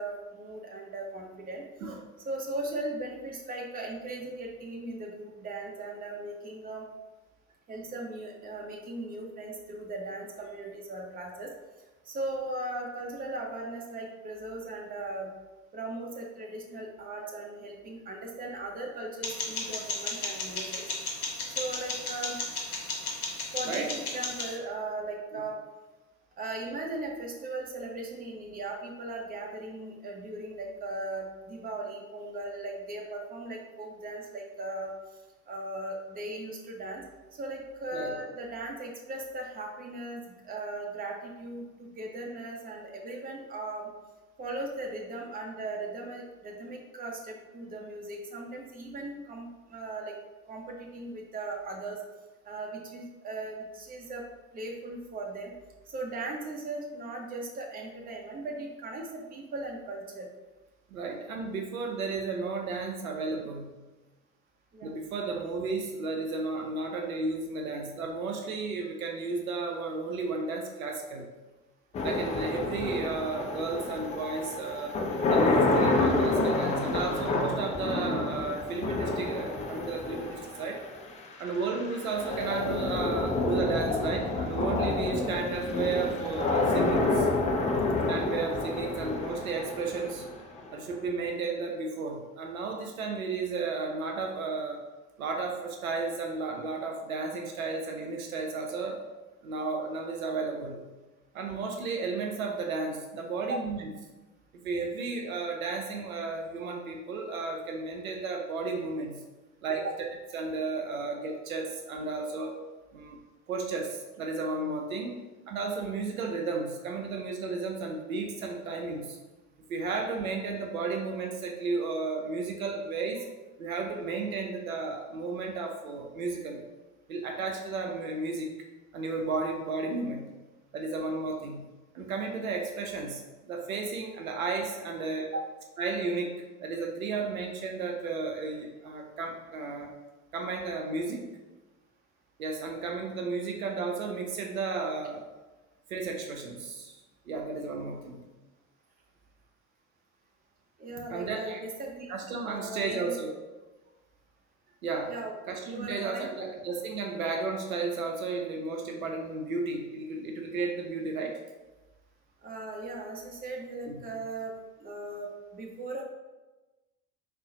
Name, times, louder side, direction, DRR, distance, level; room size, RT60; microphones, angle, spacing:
voice 1, 0.0-1.6 2.2-6.9 7.7-11.5 12.0-15.3 15.7-20.8 21.6-22.4 23.5-25.6 26.4-34.9 35.5-37.0 37.4-43.9 44.4-50.2 50.5-52.0 52.4-54.2 54.5-55.5 55.9-60.3 64.7-64.9 103.4-103.6 109.8-109.9 135.3-135.4 150.8-152.1 152.4-153.1 155.1-155.3 155.6-156.3 162.4-164.5 164.8-166.0, right 2 dB, 20° right, 0 dB, 0.7 m, -38 dB
sound 1, 19.2-24.5, left 3 dB, 85° left, 0.7 m, -35 dB
voice 2, 60.9-63.8 64.8-71.3 72.0-75.0 75.3-80.8 81.4-87.3 88.1-90.3 90.7-94.8 95.2-99.0 99.4-100.9 101.3-103.9 104.6-109.2 109.6-109.8 110.3-112.6 112.9-113.2 113.5-119.2 119.7-123.2 123.6-126.6 127.1-128.5 128.9-130.3 130.7-131.6 131.9-135.3 135.8-139.9 140.3-141.3 142.4-145.2 145.9-148.2 151.1-151.6 152.1-153.3 154.8-155.1 155.5-161.4 163.9-164.0, right 4 dB, 75° right, 2 dB, 0.6 m, -33 dB
sound 2, 71.9-91.0, left 2 dB, 20° left, 0.3 m, -29 dB
3.9 x 2.1 x 3.7 m, 1.1 s
figure-of-eight pair, 60°, 42 cm